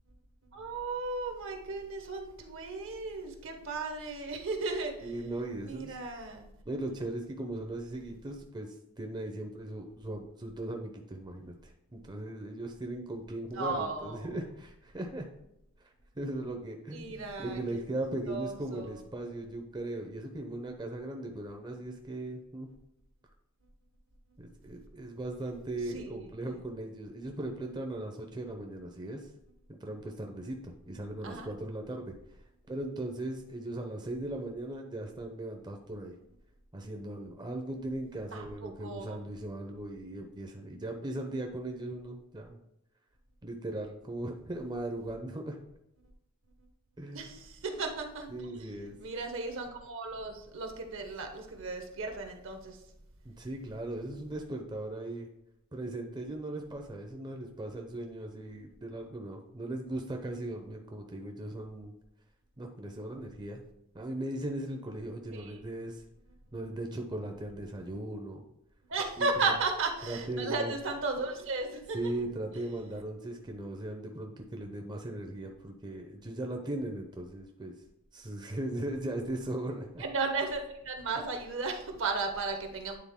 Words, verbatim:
Oh my goodness, son twins. Qué padre. Y no, y eso es. Mira. No, y lo chévere es que como son así seguitos, pues tienen ahí siempre su, su, sus dos amiguitos, imagínate. Entonces ellos tienen con quién jugar, Oh, entonces eso es lo que, lo que mira, qué les queda pequeño es como el chistoso. espacio, yo creo. Y eso que vimos una casa grande, pero aún así es que mm, es, es- es bastante complejo Sí. con ellos. Ellos, por ejemplo, entran a las ocho de la mañana, ¿sí ves? Entran pues tardecito y salen a las cuatro Ajá. de la tarde. Pero entonces ellos a las seis de la mañana ya están levantados por ahí, haciendo algo. Algo tienen que hacer, ¿A bueno, que poco? usando hizo algo y, empiezan. Y ya empieza el día con ellos uno, ya literal, como madrugando. Sí, sí es. Mira, sí, son como los, los que te, la- los que te despiertan, entonces. Sí, claro, eso es un despertador ahí presente. A ellos no les pasa, a ellos no les pasa el sueño así de largo, no. No les gusta casi dormir, como te digo, ellos son. No, les sobra energía. A mí me dicen eso en el colegio, oye, no les Sí. des, no les des chocolate al desayuno. Y tra- trate No de les des man- tantos dulces. sí, trate de mandar onces que no sean de pronto que les den más energía, porque ellos ya la tienen, entonces, pues, ya es de sobra. Que no necesitan más ayuda para, para que tengan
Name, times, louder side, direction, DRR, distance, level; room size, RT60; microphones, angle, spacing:
voice 1, 0.5-5.1 5.6-6.5 13.6-14.3 16.9-17.6 18.3-19.0 25.9-26.3 31.2-31.5 38.3-39.2 47.1-48.3 48.6-48.7 49.0-52.8 65.3-65.6 68.9-72.2 80.0-83.0, right 3 dB, 65° right, 4 dB, 1.1 m, -35 dB
voice 2, 5.0-6.0 6.7-8.7 9.0-15.3 16.2-22.7 24.4-29.3 29.7-32.1 32.7-36.1 36.7-42.6 43.4-45.6 47.0-47.2 48.3-48.9 53.2-55.3 55.7-61.9 62.6-63.6 63.9-66.0 66.5-68.4 69.2-69.5 70.1-70.7 71.9-77.7 78.1-80.0, right 1 dB, 20° right, 3 dB, 0.6 m, -38 dB
9.4 x 3.8 x 3.6 m, 0.83 s
head